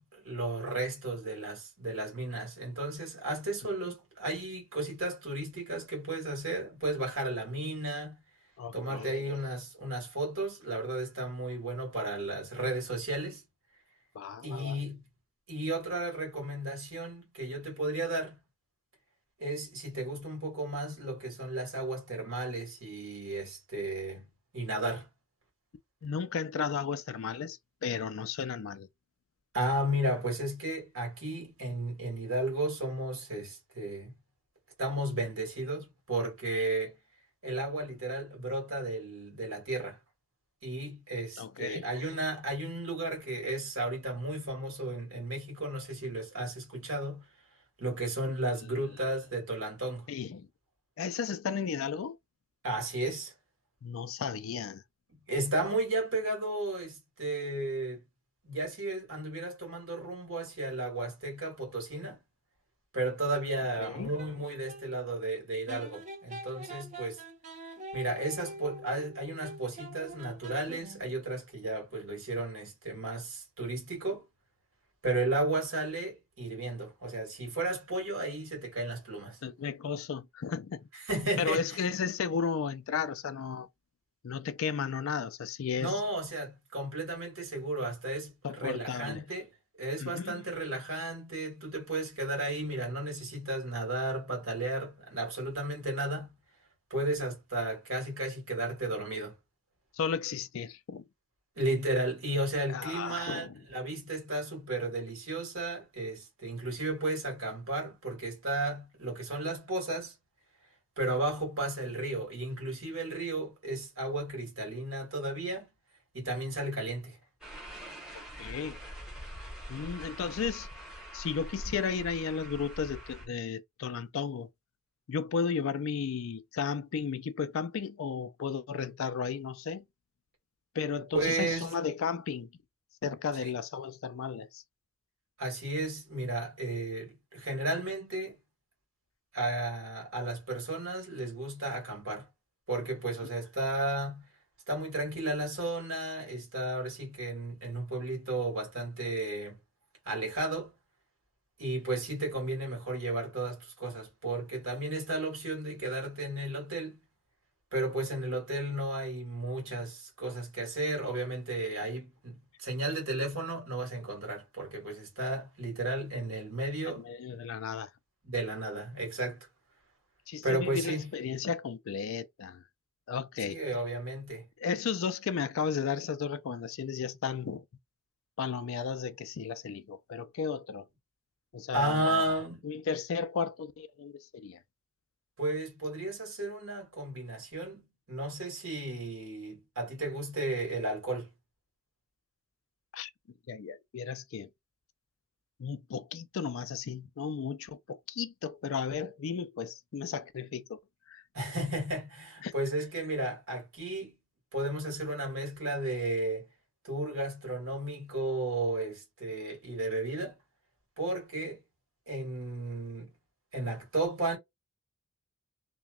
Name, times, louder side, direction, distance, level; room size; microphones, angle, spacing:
voice 1, 0.1-8.2 8.7-13.4 14.4-15.0 15.5-18.3 19.4-24.3 24.5-25.1 29.5-34.1 34.8-37.0 37.4-40.0 40.6-47.2 47.8-50.1 52.6-53.3 55.3-58.0 58.4-62.2 62.9-67.2 67.9-74.2 75.0-79.4 81.1-81.7 85.8-88.3 88.6-89.5 89.8-96.3 96.9-99.4 101.6-110.1 111.0-115.7 116.1-117.2 131.1-131.7 133.4-133.5 135.4-138.4 139.3-142.3 142.7-144.2 144.7-149.6 150.1-150.7 151.6-157.0 157.7-167.0 168.2-169.5 170.4-171.1 173.5-174.5 181.7-182.6 185.4-191.3 201.3-204.2 204.5-206.5 206.8-210.4 211.0-211.6 212.1-213.1 213.5-214.4, right 2 dB, 70° right, 1.7 m, -34 dB
voice 2, 8.6-9.2 14.1-14.8 26.0-28.9 41.4-41.9 48.6-48.8 50.1-50.5 51.0-52.2 53.8-54.8 63.8-64.1 79.4-80.9 81.4-83.7 84.2-86.0 88.4-89.3 90.0-90.5 99.9-101.0 102.7-103.6 118.4-118.8 119.7-120.7 121.1-124.5 125.1-129.8 130.7-132.5 133.0-134.6 166.9-167.9 170.3-172.6 173.1-173.6 174.6-177.6 178.4-180.9 181.5-182.2 182.6-184.6 192.9-193.1 193.5-194.5 195.6-200.8 201.1-201.2 202.4-202.5, left 6 dB, 70° left, 0.4 m, -34 dB
sound 1, 63.5-64.9 65.7-71.1, right 2 dB, 30° right, 0.6 m, -45 dB
Pas a nivell, 117.4-123.3, equal, 5° right, 0.9 m, -44 dB
2.8 x 2.1 x 2.3 m
head